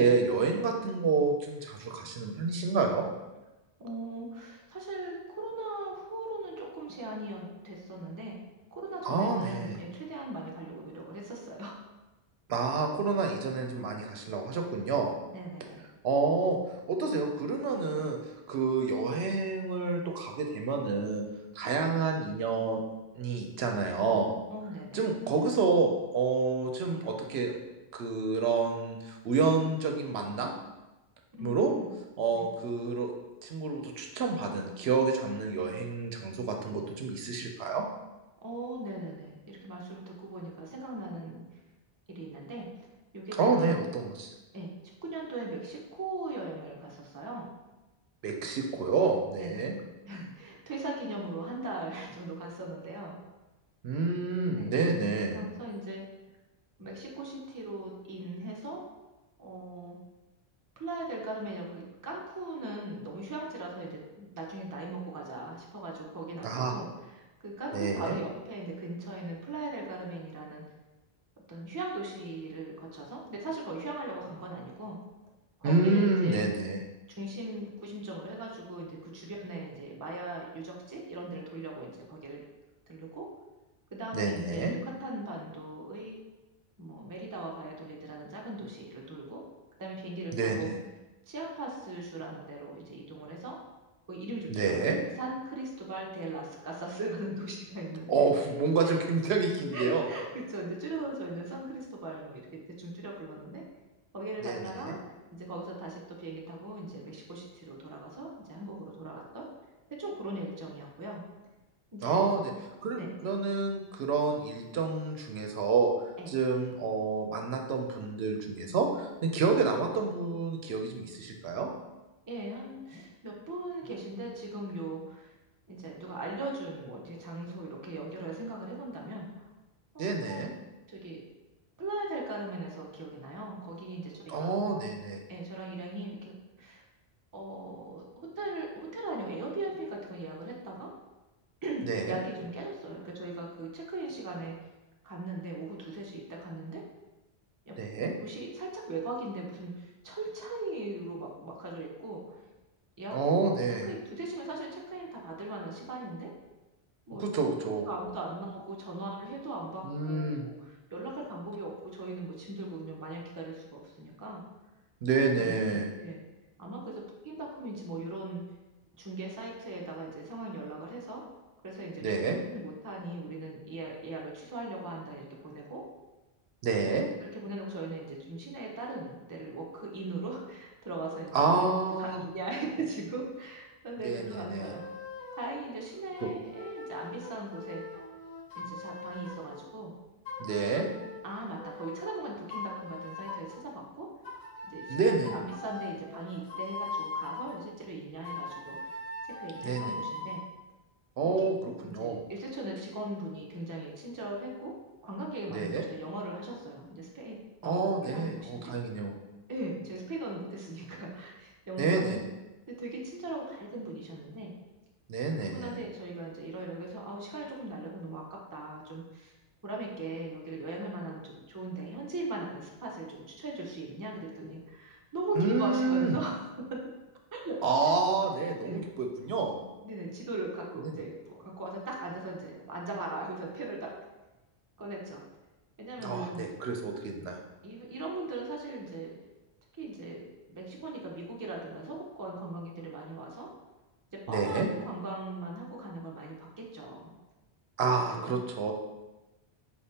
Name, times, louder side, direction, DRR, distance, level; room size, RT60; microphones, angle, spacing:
voice 1, 0.0-3.0 9.0-9.8 12.5-15.1 16.0-16.6 16.9-18.2 18.5-21.2 21.5-22.8 23.1-24.3 24.9-27.5 27.9-30.5 31.4-31.7 32.2-33.1 33.4-37.9 43.4-44.3 48.2-49.8 53.8-55.4 66.4-66.8 67.7-68.2 75.6-76.8 84.1-84.8 90.3-90.8 94.5-95.0 98.1-100.1 104.4-105.0 112.0-112.4 112.8-115.9 116.3-121.7 130.0-130.5 134.3-135.2 141.9-142.2 147.8-148.1 153.1-153.9 157.2-157.9 159.8-160.4 165.0-165.9 172.0-172.4 176.6-177.1 181.3-182.2 184.0-184.7 186.2-186.3 190.4-190.9 194.9-195.4 199.6-200.0 201.2-201.5 201.8-202.2 205.5-205.8 207.6-209.1 211.8-212.2 215.1-215.7 225.4-226.1 227.6-229.6 230.8-230.9 236.0-237.4 244.3-244.7 247.8-248.7, right 4 dB, 75° right, 3 dB, 0.8 m, -29 dB
voice 2, 3.8-8.4 8.7-11.8 15.3-15.8 24.5-25.0 31.3-31.9 32.3-32.5 38.4-41.4 42.1-42.7 43.1-43.8 44.5-44.7 45.0-47.5 49.3-49.7 50.1-53.2 54.5-54.7 55.3-56.0 56.8-58.8 59.4-60.0 60.8-70.6 71.5-75.0 75.6-76.4 77.2-82.4 82.9-83.3 83.9-86.2 86.8-89.4 89.8-90.7 91.3-93.6 94.1-94.8 95.2-98.3 98.8-98.9 99.7-103.6 104.1-105.0 105.3-109.4 110.0-111.2 111.9-112.2 112.9-113.1 116.2-116.3 122.3-125.3 125.7-129.5 129.9-130.4 130.9-131.2 131.8-134.5 135.3-136.3 136.6-136.8 137.3-140.9 141.6-144.5 145.0-146.8 147.7-147.8 148.2-152.2 153.0-153.2 153.9-156.3 157.1-157.2 157.9-164.4 165.4-166.2 166.6-168.4 169.0-171.2 171.6-172.1 172.5-175.8 177.2-181.7 182.0-184.8 185.4-187.8 188.5-189.9 191.2-194.1 194.7-199.0 199.4-200.4 201.2-201.5 201.8-204.7 205.0-207.4 207.6-208.7 209.5-212.4 212.7-214.5 215.4-219.3 219.6-226.5 227.3-227.9 228.6-228.8 229.8-233.9 234.8-235.2 235.8-236.5 237.6-239.2 239.8-243.5 244.1-247.1 247.9-248.4, right 2 dB, 25° right, -1 dB, 0.5 m, -39 dB
sound 1, 184.6-185.6 186.2-189.6 190.2-192.1 192.5-193.6 194.2-197.6 198.2-200.4, left 2 dB, 80° left, 1.5 m, -40 dB
4.7 x 3.4 x 2.7 m, 1.0 s
omnidirectional pair, 1.1 m